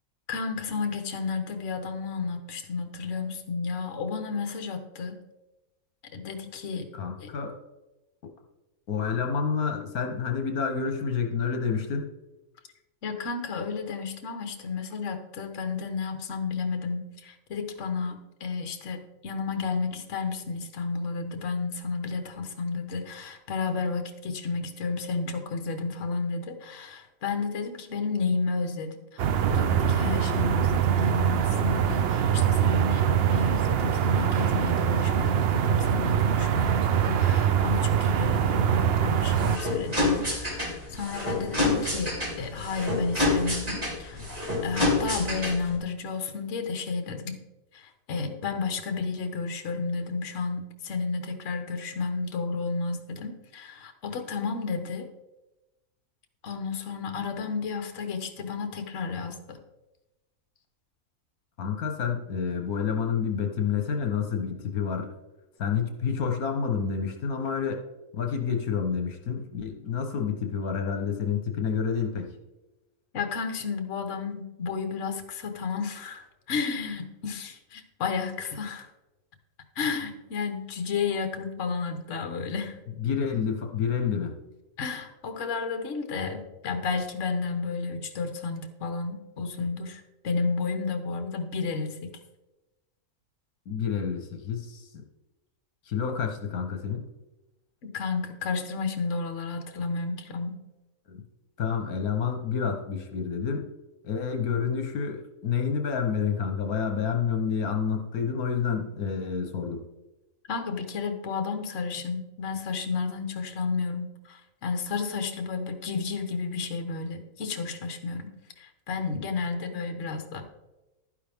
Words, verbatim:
Kanka sana geçenlerde bir adamla anlatmıştım, hatırlıyor musun? Ya o bana mesaj attı. E, Dedi ki e, Kanka o elemanla sen hani bir daha görüşmeyecektin öyle demiştin. ya kanka öyle demiştim ama işte mesaj attı. Ben de ne yapsam bilemedim. Dedi ki bana e, işte yanıma gelmek ister misin İstanbul'a dedi. Ben sana bilet alsam dedi. Beraber vakit geçirmek istiyorum. Seni çok özledim falan dedi. Ben de dedim ki benim neyimi özledin? O da dedi ki her şeyimi özledim. İnanılmazsın dedi. İşte seninle yapmayı özledim. Seninle gezmeyi, dolaşmayı özledim. Seninle konuşmayı özledim. Ama çok ilerlemiyorum gibi bir şeyler söyledi. Sonra ben de dedim ki e, hayır ben istemiyorum. E, hatta böyle inandırıcı olsun diye de şey dedim. E, ben başka biriyle görüşüyorum dedim. Şu an seninle tekrar görüşmem doğru olmaz dedim. O da tamam dedi. Ondan sonra aradan bir hafta geçti, bana tekrar yazdı. Kanka sen e, bu elemanın bir betimlesene nasıl bir tipi var. Sen hiç hiç hoşlanmadım demiştin ama öyle vakit geçiriyorum demiştin. Bir, nasıl bir tipi var herhalde senin tipine göre değil pek. Ya kanka şimdi bu adam boyu biraz kısa, tamam. Bayağı kısa. Yani cüceye yakın falan hatta böyle. bir elli fa- bir elli mi? O kadar da değil de ya belki benden böyle üç dört santim falan uzundur. Benim boyum da bu arada bir elli sekiz. bir elli sekiz. Kilo kaçtı kanka senin? Kanka karıştırma şimdi oraları, hatırlamıyorum kilomu. Tamam, eleman bir altmış bir dedim. E, görünüşü neyini beğenmedin kanka? Bayağı beğenmiyorum diye anlattıydın, o yüzden e, sordum. Kanka bir kere bu adam sarışın. Ben sarışınlardan hiç hoşlanmıyorum. Yani sarı saçlı böyle, böyle civciv gibi bir şey böyle. Hiç hoşlaşmıyorum. Ben genelde böyle biraz da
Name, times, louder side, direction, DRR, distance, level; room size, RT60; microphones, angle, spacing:
voice 1, 0.3-5.2 6.1-6.9 7.2-7.3 13.0-44.3 44.6-47.4 47.7-55.1 56.4-59.6 73.1-78.9 79.7-82.7 84.8-92.1 97.8-100.6 110.5-118.3 118.6-120.4, left 4 dB, 55° left, 6 dB, 1.4 m, -32 dB
voice 2, 6.9-7.5 8.9-12.1 61.6-65.1 65.6-67.8 68.1-72.3 83.0-84.3 93.7-94.9 95.9-97.0 101.1-101.2 101.6-103.7 104.0-109.8, left 6 dB, 75° left, 4 dB, 1.6 m, -29 dB
sound 1, 29.2-39.6, right 9 dB, 60° right, 0.6 m, -24 dB
sound 2, 39.2-45.8, left 2 dB, 25° right, 2.9 m, -28 dB
11.5 x 10.0 x 3.5 m, 1.0 s
omnidirectional pair, 1.6 m